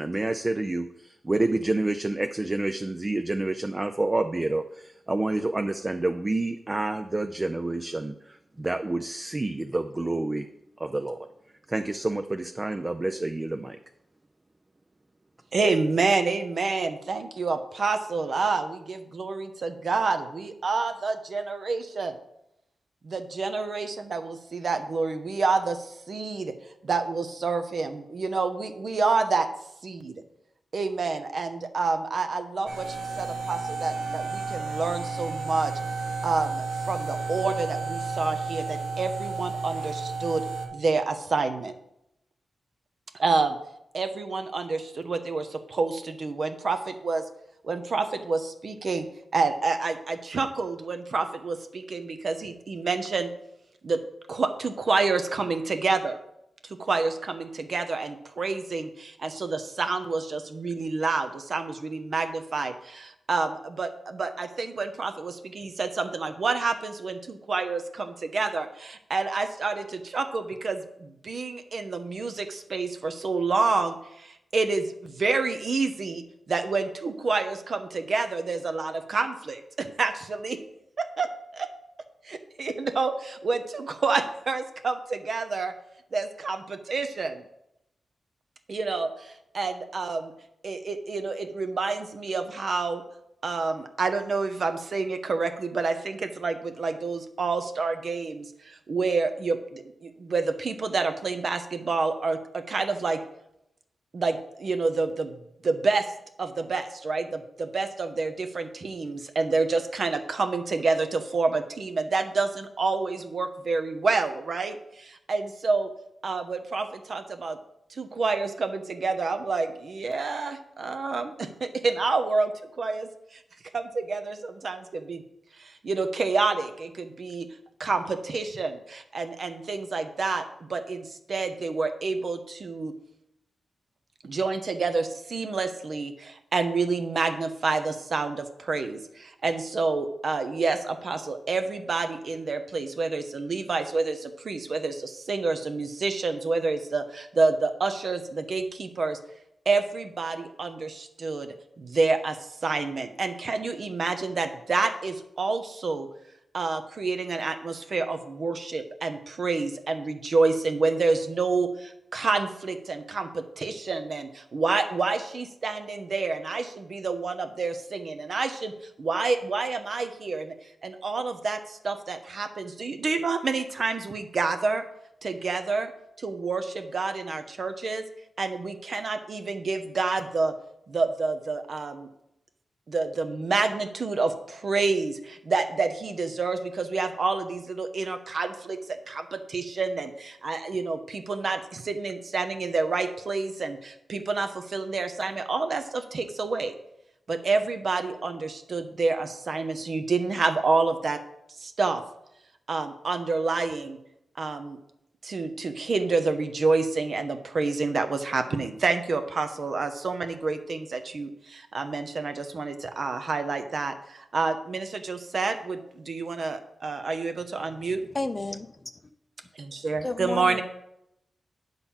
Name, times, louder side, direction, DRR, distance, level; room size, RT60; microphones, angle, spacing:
voice 1, 0.0-10.5 10.8-11.3 11.7-13.8, right 2 dB, 30° right, 7 dB, 0.5 m, -28 dB
voice 2, 15.5-22.1 23.0-26.5 26.8-29.5 29.8-30.2 30.7-35.7 36.2-40.4 40.7-41.7 43.2-43.6 43.9-47.2 47.6-49.1 49.3-53.3 53.8-54.0 54.3-56.2 56.6-80.6 81.0-81.7 82.2-85.7 86.1-87.4 88.7-90.3 90.6-93.0 93.4-103.2 104.1-105.3 105.6-106.1 106.4-115.9 116.2-117.6 117.9-122.5 122.8-123.4 123.7-125.2 125.6-127.5 127.8-132.9 134.2-149.2 149.7-151.5 151.8-156.1 156.5-168.7 169.0-170.5 170.8-174.8 175.2-175.9 176.2-178.0 178.4-180.5 180.9-182.1 182.9-188.8 189.1-196.7 197.3-201.2 201.6-202.0 202.7-204.0 204.4-204.8 205.2-218.0 219.6-220.6, right 4 dB, 65° right, 7 dB, 0.8 m, -28 dB
sound 1, 32.7-40.7, right 4 dB, 90° right, 1.4 m, -32 dB
voice 3, 218.1-218.9 220.0-220.6, left 2 dB, 30° left, 10 dB, 0.6 m, -32 dB
8.6 x 4.0 x 7.1 m, 0.83 s
cardioid pair, 65°, 0 cm